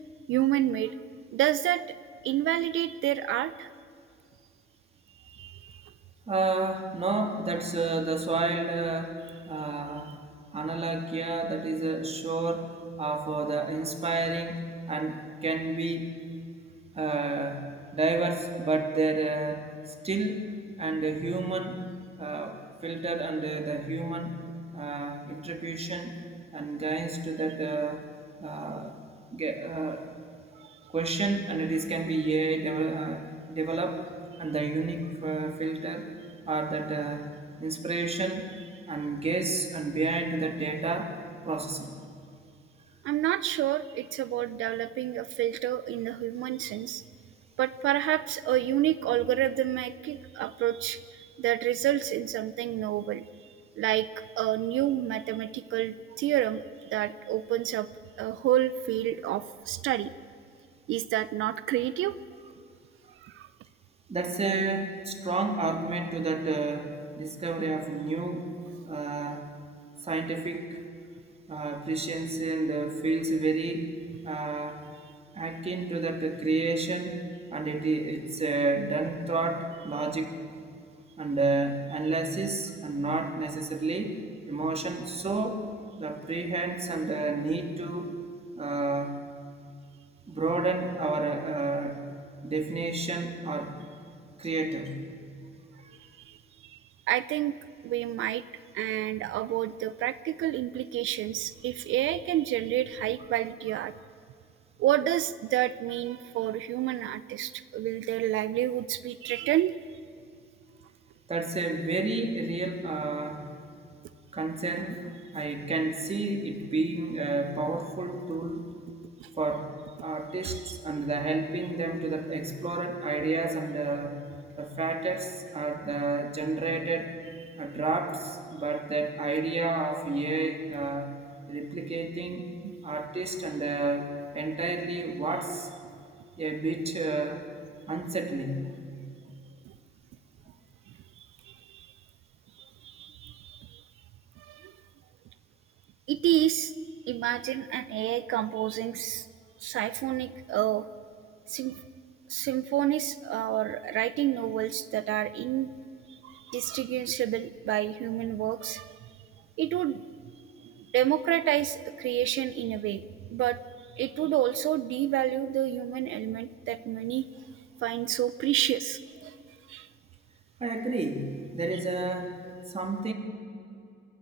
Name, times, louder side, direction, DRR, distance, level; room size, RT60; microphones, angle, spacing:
voice 1, 0.3-0.9 1.3-1.8 2.2-3.7 5.2-5.9 30.5-30.8 43.0-47.0 47.6-53.2 53.8-57.9 58.2-60.1 60.9-62.1 63.2-63.5 96.2-96.4 96.6-96.8 97.1-97.6 97.8-98.4 98.7-103.9 104.8-109.8 119.2-119.3 120.4-120.6 127.5-127.6 132.6-132.7 139.7-139.8 141.4-141.9 142.6-143.8 144.4-144.7 146.1-146.7 147.1-149.3 149.6-150.9 151.5-151.8 152.3-155.7 156.1-159.0 159.6-160.2 160.6-163.0 163.3-163.6 164.0-167.3 167.8-169.4 169.7-169.9, right 13 dB, 85° right, 16 dB, 0.7 m, -29 dB
voice 2, 6.3-9.1 9.5-10.2 10.5-12.7 13.0-16.1 16.9-17.7 17.9-20.4 20.8-21.8 22.2-24.4 24.7-26.1 26.5-28.1 28.4-29.0 29.3-30.0 30.9-34.0 34.4-36.1 36.5-37.3 37.6-38.5 38.9-41.1 41.4-42.0 64.1-68.5 68.8-69.5 70.0-70.8 71.5-73.9 74.2-74.9 75.3-80.4 81.2-84.2 84.4-85.6 86.0-88.1 88.6-89.2 90.3-92.1 92.4-93.8 94.4-95.0 95.8-95.9 103.7-103.8 111.3-113.5 114.3-115.0 115.3-118.6 119.3-119.7 120.0-124.2 124.6-127.1 127.6-131.1 131.5-132.5 132.8-135.7 136.4-137.4 137.9-138.6 170.6-172.3 172.7-173.1, right 3 dB, 30° right, 5 dB, 3.4 m, -30 dB
23.5 x 16.0 x 9.2 m, 2.4 s
cardioid pair, 90°, 20 cm